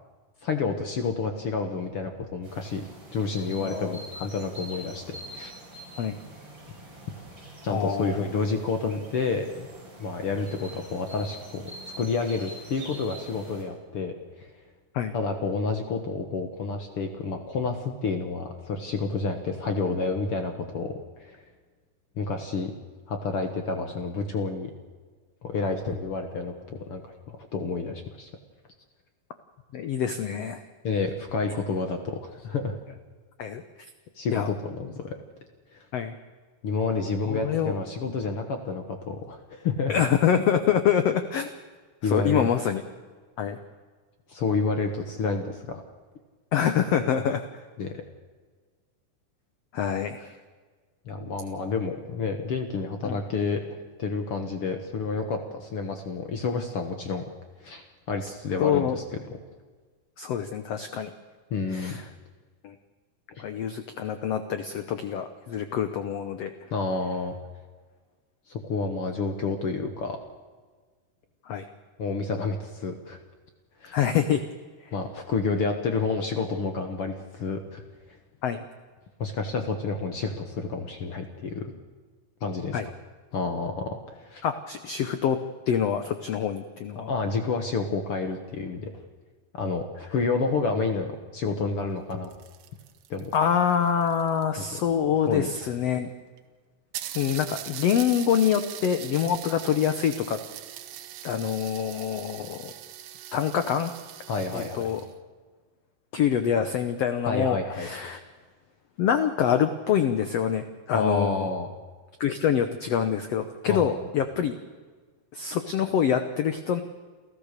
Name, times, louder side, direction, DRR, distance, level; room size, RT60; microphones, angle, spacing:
voice 1, 0.4-2.8 3.1-5.5 7.6-9.7 10.0-11.7 12.0-14.5 15.1-21.4 22.2-22.7 23.1-24.7 25.4-28.3 30.8-32.8 34.2-35.1 35.7-35.9 36.6-39.9 42.0-42.5 44.3-45.8 47.8-48.0 51.1-57.3 57.6-59.0 61.5-62.0 63.4-63.5 66.7-67.4 68.5-70.2 72.0-73.2 73.8-74.0 74.9-78.2 79.2-81.7 82.4-82.8 83.3-84.4 87.1-88.9 89.5-92.3 93.1-93.3 94.6-94.8 95.3-95.5 104.3-104.9 107.2-107.9 110.9-111.7 113.7-114.0, left 4 dB, 55° left, 5 dB, 1.7 m, -29 dB
sound 1, 2.4-13.6, equal, 30° right, 6.9 m, -45 dB
voice 2, 3.6-4.0 6.0-6.2 7.7-8.2 14.9-15.1 29.7-30.6 33.4-33.6 34.3-34.5 35.9-36.2 37.2-37.8 39.9-41.5 42.0-42.8 43.4-43.6 46.5-47.6 49.7-50.3 53.0-53.2 58.2-58.3 58.6-59.0 60.2-61.1 61.7-62.0 62.6-62.7 63.4-66.5 71.5-71.6 73.9-74.4 74.8-74.9 78.4-78.6 82.7-82.9 84.4-85.4 85.7-87.1 93.3-96.1 97.1-100.4 101.2-102.7 103.3-103.9 104.5-105.0 106.1-108.2 109.0-111.5 112.2-114.6 115.3-116.8, left 8 dB, 80° left, 9 dB, 1.4 m, -26 dB
sound 2, 92.0-94.7 95.6-95.7 95.9-96.0 96.4-96.5 96.9-105.1, right 12 dB, 80° right, 2.8 m, -41 dB
29.0 x 14.0 x 6.7 m, 1.4 s
omnidirectional pair, 4.1 m